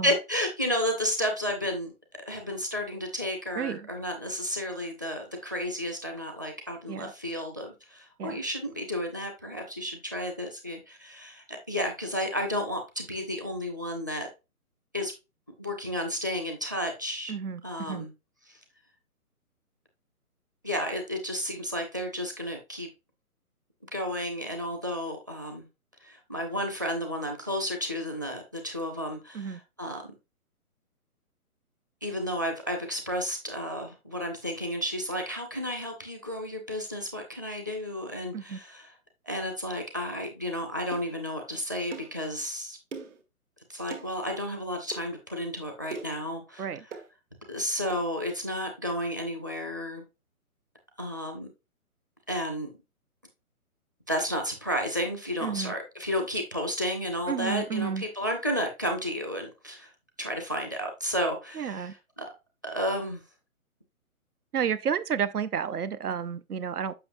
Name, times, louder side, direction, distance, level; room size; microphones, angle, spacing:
voice 1, 0.0-1.9 2.3-14.3 14.9-15.1 15.6-17.3 17.6-18.1 20.6-22.9 23.9-25.6 26.0-30.0 32.0-38.9 39.3-42.8 43.7-46.7 47.5-50.0 51.0-51.5 52.3-52.7 54.1-59.9 60.2-62.3 62.6-63.2, equal, 15° right, 0.6 m, -32 dB
voice 2, 3.6-3.9 6.9-7.1 8.2-8.4 17.3-18.1 29.3-29.6 38.3-38.6 46.6-46.8 55.4-55.7 57.3-58.0 61.5-61.9 64.5-66.9, right 7 dB, 90° right, 0.8 m, -31 dB
sound 1, 40.9-41.1 41.9-42.2 42.9-43.2 43.9-44.1 44.9-45.1 45.9-46.2 46.9-47.1 47.9-48.0, right 5 dB, 50° right, 1.7 m, -40 dB
7.7 x 5.9 x 2.5 m
hypercardioid pair, 165°, 44 cm